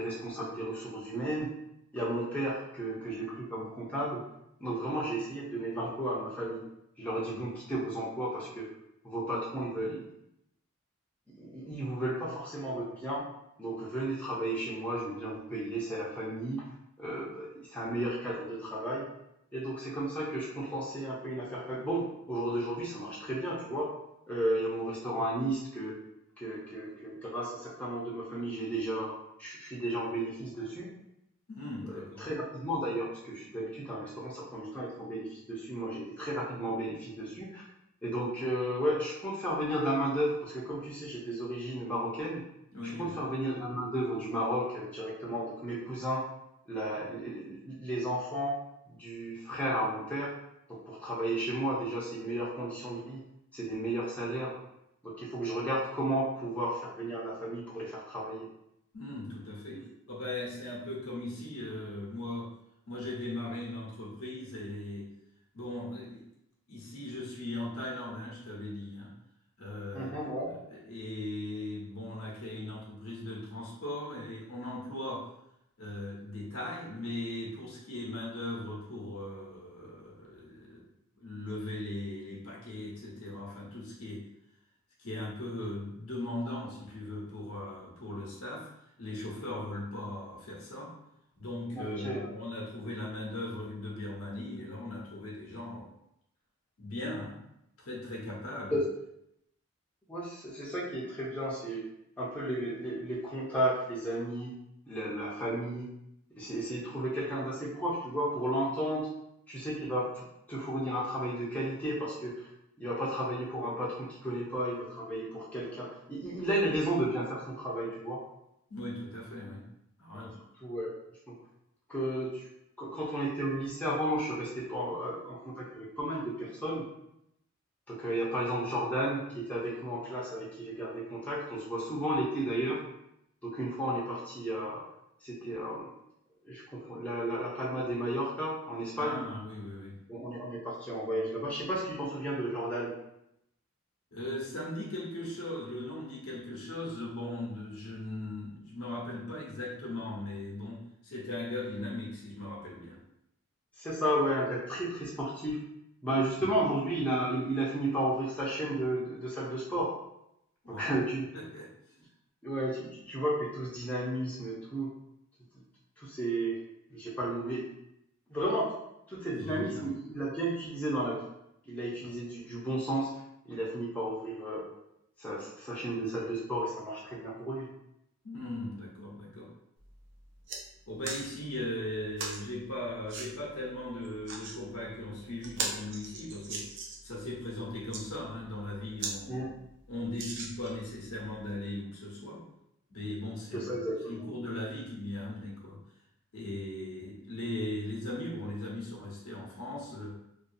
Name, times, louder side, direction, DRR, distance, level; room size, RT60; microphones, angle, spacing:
voice 1, 0.0-1.5 1.9-4.2 4.6-6.6 7.0-8.7 9.0-10.1 11.3-13.2 13.6-16.7 17.0-19.1 19.5-23.9 24.3-26.0 26.4-29.1 29.4-30.9 31.8-37.6 38.0-42.4 43.0-46.3 46.7-48.6 48.9-50.3 50.7-53.2 53.5-54.5 55.0-58.5 59.7-59.8 69.9-70.5 91.7-92.3 98.7-98.8 100.1-101.9 102.2-104.5 104.9-105.9 106.4-109.1 109.5-110.2 110.5-112.5 112.8-118.2 120.1-120.3 120.6-120.9 121.3-121.4 121.9-122.4 122.8-126.9 127.9-132.8 133.4-134.8 135.2-135.9 136.4-139.2 140.1-143.0 153.8-155.6 156.0-159.9 160.7-161.3 162.4-164.9 166.0-166.6 166.9-167.7 168.3-168.7 169.1-171.2 171.7-173.1 173.4-174.7 175.2-177.7 189.3-189.5 193.5-194.2, right 1 dB, 5° left, -7 dB, 0.5 m, -33 dB
voice 2, 31.5-32.3 42.7-43.2 58.9-62.5 62.9-65.1 65.5-66.2 66.7-69.1 69.6-70.2 70.7-75.2 75.8-80.8 81.1-84.2 85.0-88.7 89.0-90.9 91.4-95.9 96.8-97.4 97.8-98.8 118.7-119.6 120.0-120.3 139.0-139.9 144.1-153.0 156.4-156.5 160.6-160.9 161.3-161.7 169.3-169.8 178.2-179.5 180.9-186.7 187.0-189.5 189.9-192.4 192.9-193.7 194.1-195.8 196.3-200.1, left 1 dB, 80° left, -3 dB, 0.8 m, -39 dB
sound 1, 179.8-179.9 180.2-180.6 181.0-181.2 182.2-182.4 183.1-183.3 184.0-184.6 185.0-185.1 185.4-187.1 187.7-188.0 188.6-188.7 189.0-189.2 189.5-189.6 190.1-190.9 191.5-191.6, right 3 dB, 55° right, 0.4 m, -38 dB
2.6 x 2.3 x 2.5 m, 0.79 s
head